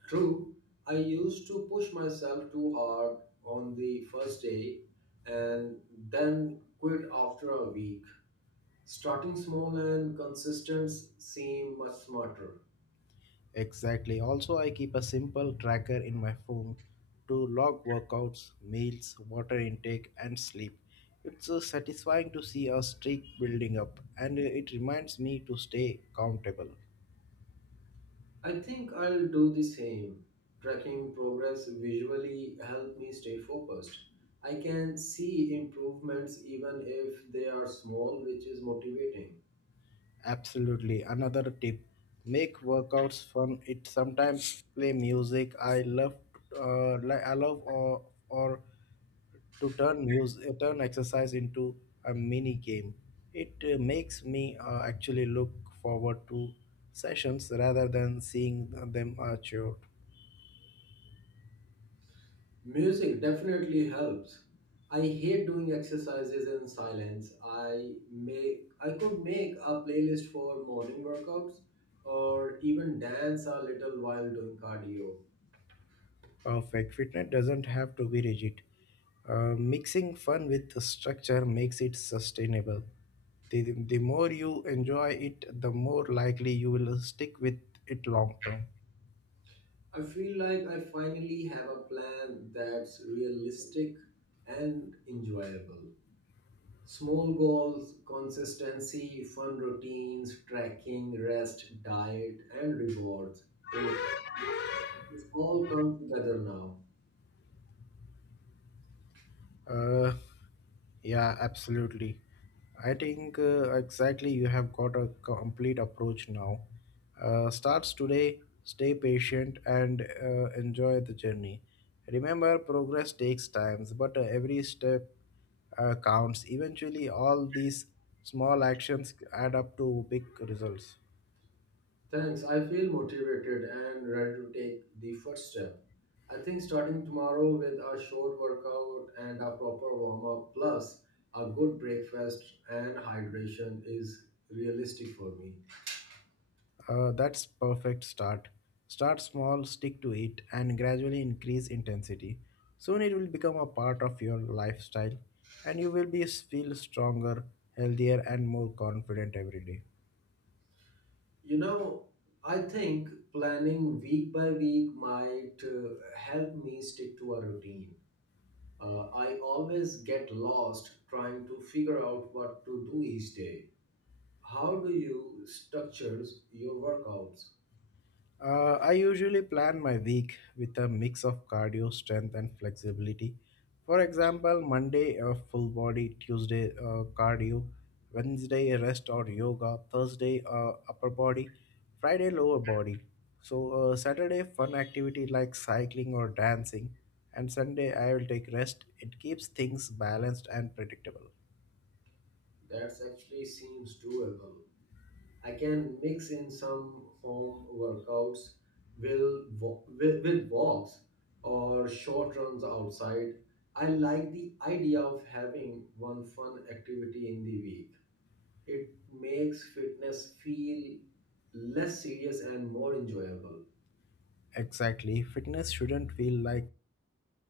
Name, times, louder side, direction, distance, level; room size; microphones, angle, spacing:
voice 1, 0.0-0.5 0.9-4.7 5.3-8.2 8.9-12.5 28.4-30.2 30.6-34.0 34.4-39.3 62.6-64.4 64.9-71.5 72.0-75.2 89.9-94.0 94.5-95.9 96.9-103.3 103.7-104.0 105.1-106.8 132.1-135.7 136.3-140.9 141.3-144.2 144.5-146.2 155.5-155.7 161.4-162.0 162.4-167.9 168.8-173.6 174.4-177.5 202.7-204.6 205.4-208.5 209.0-211.0 211.4-213.4 213.7-217.8 218.7-221.0 221.5-223.6, equal, 75° right, 5.6 m, -34 dB
voice 2, 13.5-16.8 17.3-20.7 21.2-23.9 24.2-26.7 40.2-41.8 42.3-46.1 46.5-48.0 48.3-48.6 49.6-51.7 52.0-52.9 53.3-55.5 55.8-56.5 57.0-59.8 76.4-78.5 79.2-82.9 83.5-87.6 87.9-88.7 103.7-105.2 105.7-105.8 109.7-110.2 111.0-112.1 112.7-116.7 117.2-118.4 118.8-121.6 122.1-125.0 125.7-127.8 128.3-130.9 146.9-148.4 149.0-152.3 152.8-155.2 155.6-157.4 157.8-159.8 178.4-183.3 183.9-187.7 188.1-190.8 191.0-191.5 192.0-193.0 193.4-196.9 197.3-198.7 199.0-201.3 224.5-226.7, left 5 dB, 55° left, 0.4 m, -31 dB
14.0 x 9.7 x 2.8 m
head